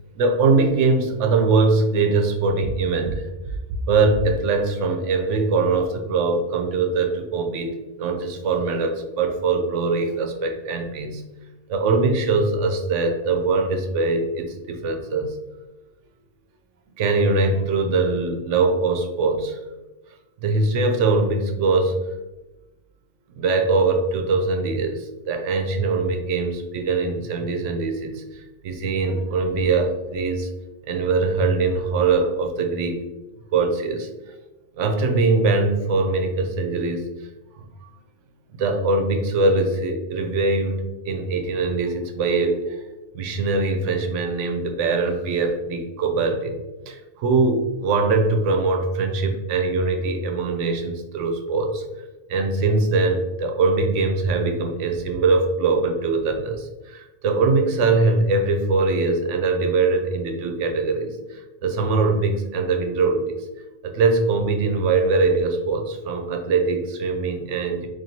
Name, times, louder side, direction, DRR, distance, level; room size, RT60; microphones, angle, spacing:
voice 1, 0.2-3.3 3.9-11.2 11.7-15.3 17.0-19.6 20.4-22.0 23.4-30.5 30.9-33.0 33.5-34.1 34.8-37.1 37.6-37.9 38.5-40.8 41.1-42.8 43.1-46.6 46.9-51.8 52.3-63.4 63.8-67.9, right 3 dB, 85° right, 4 dB, 0.9 m, -22 dB
2.9 x 2.8 x 4.0 m, 1.1 s
omnidirectional pair, 1.2 m